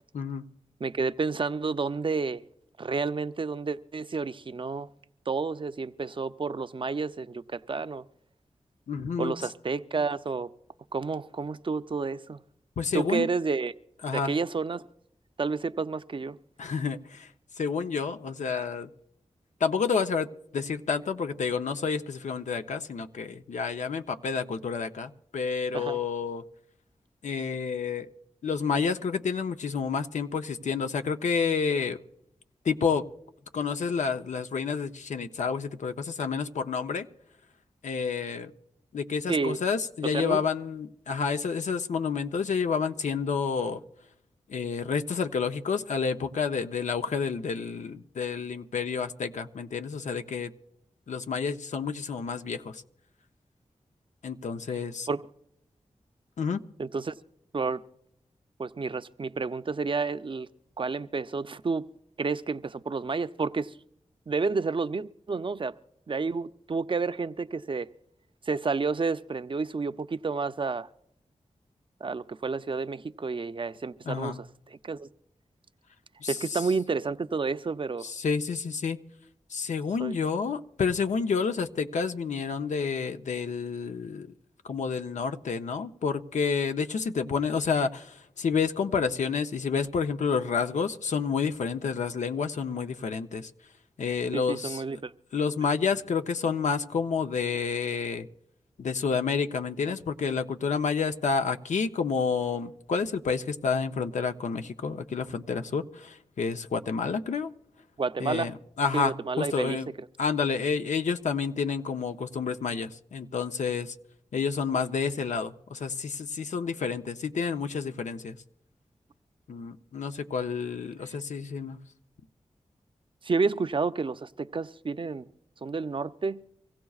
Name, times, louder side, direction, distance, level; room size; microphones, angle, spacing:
voice 1, 0.8-2.4 2.8-4.9 5.3-8.0 9.2-10.5 10.9-12.4 12.9-13.7 14.1-14.8 15.4-16.4 25.7-26.0 39.3-39.6 40.1-40.4 55.1-55.2 56.8-57.1 57.5-57.8 58.6-60.5 60.8-61.9 62.2-63.7 64.3-65.7 66.1-67.9 68.5-70.9 72.0-74.4 74.8-75.1 76.3-78.1 80.0-80.1 94.3-95.1 108.0-108.5 108.9-109.8 123.2-125.3 125.6-126.4, right 4 dB, 45° right, 0.5 m, -30 dB
voice 2, 8.9-9.3 12.8-13.3 14.0-14.3 16.6-17.3 17.6-18.9 19.6-26.4 27.2-28.1 28.4-32.0 32.6-33.0 33.5-37.1 37.8-38.5 38.9-43.8 44.5-50.5 51.1-52.8 54.2-55.1 56.4-56.6 74.0-74.4 76.2-76.7 78.0-79.0 79.5-84.3 84.6-93.5 94.0-94.8 95.3-98.3 98.8-107.5 108.2-109.9 110.2-113.9 114.3-118.4 119.5-121.8, left 5 dB, 85° left, 0.7 m, -29 dB
25.0 x 16.0 x 2.4 m
cardioid pair, 60°, 12 cm